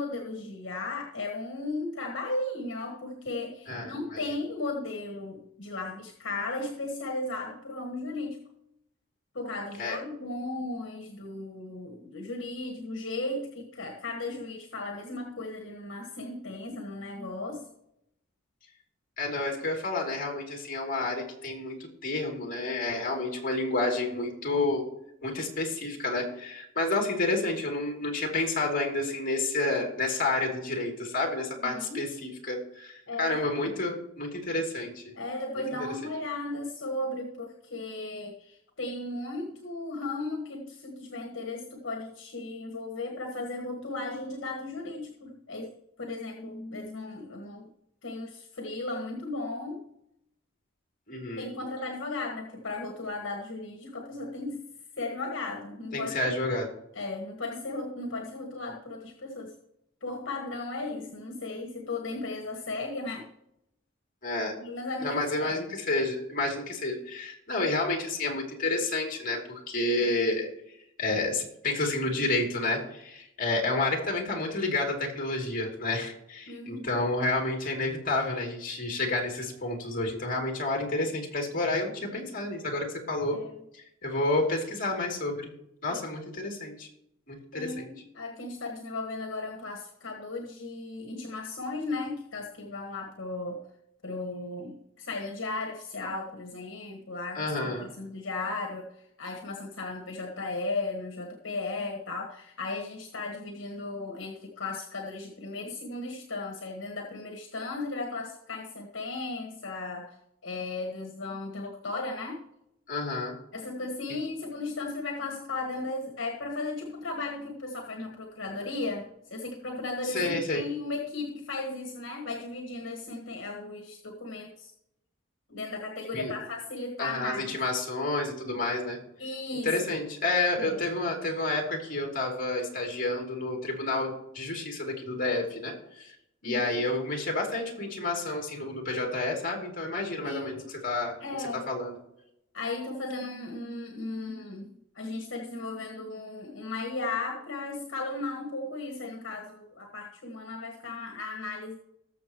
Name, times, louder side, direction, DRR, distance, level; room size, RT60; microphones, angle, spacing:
voice 1, 0.0-8.4 9.3-17.7 31.6-32.1 33.1-33.4 35.1-47.7 48.0-49.9 51.4-54.6 55.0-56.7 56.9-59.5 60.0-63.3 64.6-65.6 76.5-77.0 83.3-83.5 85.9-86.0 87.5-93.7 94.0-97.5 97.8-110.2 110.4-112.4 113.5-124.7 125.5-127.6 129.2-129.7 130.6-130.8 136.4-136.7 140.2-140.7 141.2-141.7 142.5-151.8, left 2 dB, 70° left, 2 dB, 1.5 m, -36 dB
voice 2, 3.7-4.2 9.8-10.0 19.2-21.8 22.0-24.8 25.2-35.1 51.1-51.5 55.9-56.7 64.2-64.6 65.0-70.5 71.0-83.4 83.7-85.5 85.8-86.9 87.3-87.9 97.3-97.9 112.9-113.3 114.1-114.2 120.1-120.6 126.1-126.3 127.0-129.0 129.6-136.1 136.4-141.2 141.7-142.0, left 2 dB, 45° left, 1 dB, 2.8 m, -30 dB
19.5 x 6.9 x 3.0 m, 0.79 s
head